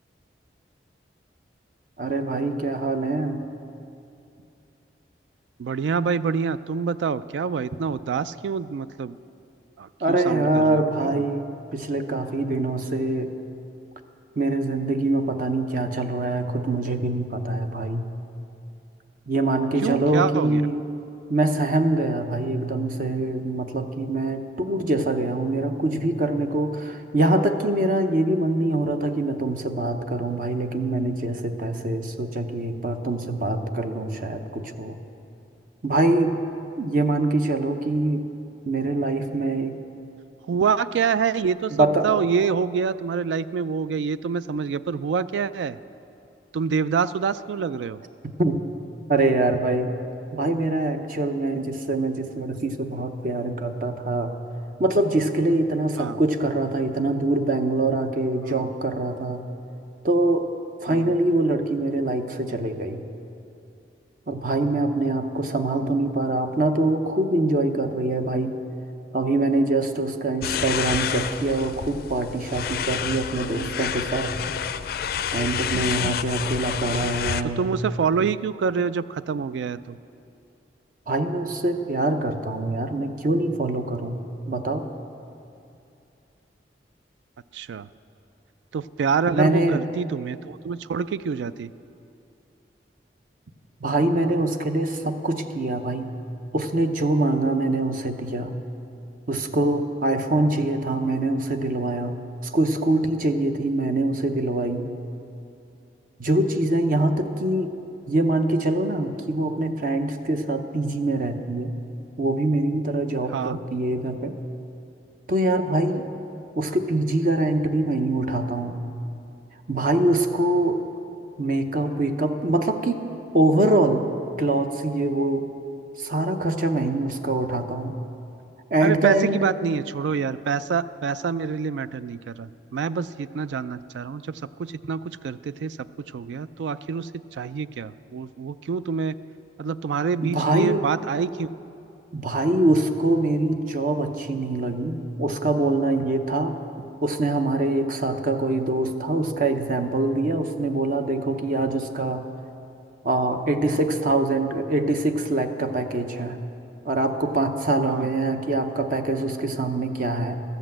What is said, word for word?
अरे भाई क्या हाल है। बढ़िया भाई बढ़िया। तुम बताओ क्या हुआ, इतना उदास क्यों? मतलब आ, क्यों अरे साउंड कर रहे यार हो? भाई, पिछले काफी दिनों से मेरे जिंदगी में पता नहीं क्या चल रहा है, खुद मुझे भी नहीं पता है भाई। ये मान के क्यों, चलो क्या कि हो गया? मैं सहम गया भाई एकदम से। मतलब कि मैं टूट जैसा गया हूँ, मेरा कुछ भी करने को। यहाँ तक कि मेरा ये भी मन नहीं हो रहा था कि मैं तुमसे बात करूं भाई, लेकिन मैंने जैसे तैसे सोचा कि एक बार तुमसे बात कर लूं, शायद कुछ हो। भाई ये मान के चलो कि मेरे लाइफ में हुआ क्या है ये तो सब बता। बताओ। ये हो गया तुम्हारे लाइफ में, वो हो गया ये तो मैं समझ गया, पर हुआ क्या है? तुम देवदास उदास क्यों लग रहे हो? अरे यार भाई, भाई मेरा एक्चुअल में जिससे मैं जिस लड़की से बहुत प्यार करता था, मतलब जिसके लिए इतना सब हाँ। कुछ कर रहा था, इतना दूर बेंगलोर आके जॉब कर रहा था, तो फाइनली वो लड़की मेरे लाइफ से चली गई। और भाई मैं अपने आप को संभाल तो नहीं पा रहा, अपना तो वो खूब इंजॉय कर रही है भाई। अभी मैंने जस्ट उसका इंस्टाग्राम चेक किया, वो खूब पार्टी शार्टी कर रही है अपने दोस्तों के साथ। एंड मैं यहाँ पे अकेला पड़ा हुआ तो तुम हूँ। उसे फॉलो ही क्यों कर रहे हो जब खत्म हो गया है तो? भाई मैं उससे प्यार करता हूँ यार, मैं क्यों नहीं फॉलो करूँ बताओ। अच्छा, तो प्यार अगर वो मैंने करती तुम्हें तो वो तुम्हें छोड़ के क्यों जाती? भाई मैंने उसके लिए सब कुछ किया भाई। उसने जो मांगा मैंने उसे दिया। उसको आईफोन चाहिए था, मैंने उसे दिलवाया। उसको स्कूटी चाहिए थी, मैंने उसे दिलवाई। जो चीज़ें, यहाँ तक कि ये मान के चलो ना कि वो अपने फ्रेंड्स के साथ पीजी में रहती है, वो भी मेरी ही तरह जॉब हाँ। करती है इधर पे। तो यार भाई, उसके पीजी का रेंट भी मैं ही उठाता हूँ भाई। उसको मेकअप वेकअप, मतलब कि ओवरऑल क्लॉथ्स, ये वो सारा खर्चा मैं ही उसका उठाता हूँ। अरे एट द पैसे की एंड, बात नहीं है, छोड़ो यार। पैसा पैसा मेरे लिए मैटर नहीं कर रहा। मैं बस इतना जानना चाह रहा हूँ, जब सब कुछ इतना कुछ करते थे, सब कुछ हो गया, तो आखिर उसे चाहिए क्या? वो वो क्यों तुम्हें, मतलब तुम्हारे बीच भाई ये बात आई क्यों? भाई उसको मेरी जॉब अच्छी नहीं लगी। उसका बोलना ये था, उसने हमारे एक साथ का कोई दोस्त था, उसका एग्जाम्पल दिया। उसने बोला देखो कि आज उसका eighty six thousand eighty six lakh का पैकेज है, और आपको पाँच साल हो गए हाँ। हैं कि आपका पैकेज उसके सामने क्या है।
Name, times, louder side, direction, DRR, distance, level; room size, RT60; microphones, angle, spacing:
voice 1, 2.0-3.4 10.0-11.4 11.7-13.3 14.4-18.1 19.3-20.8 21.3-35.0 35.8-36.3 36.8-38.2 38.7-39.7 41.7-42.1 48.4-48.6 49.1-49.9 50.3-54.3 54.8-59.4 60.0-60.5 60.8-63.0 64.3-68.5 69.1-74.3 75.3-77.7 81.1-84.2 84.5-84.8 89.3-89.8 93.8-96.1 96.5-98.5 99.3-102.2 102.4-104.9 106.2-107.7 108.1-111.7 112.2-114.3 115.3-116.1 116.6-118.8 119.7-120.8 121.4-123.0 123.3-124.0 124.4-125.5 126.0-127.9 128.7-129.4 140.2-140.8 142.1-146.5 147.0-152.2 153.0-156.4 156.8-160.3, right 2 dB, 50° right, 7 dB, 0.7 m, -24 dB
voice 2, 5.6-9.2 9.8-11.3 19.8-20.6 40.5-45.8 46.5-48.0 56.0-56.2 58.4-58.7 60.9-61.1 73.5-73.8 76.9-77.2 77.4-80.0 87.5-87.9 88.7-91.7 113.3-113.6 128.8-134.3 134.6-135.8 136.1-139.1 139.6-141.5 157.9-158.1, right 6 dB, 85° right, 16 dB, 0.3 m, -26 dB
sound 1, 70.4-77.4, left 8 dB, 55° left, 0.4 m, -29 dB
13.0 x 8.1 x 7.6 m, 2.6 s
head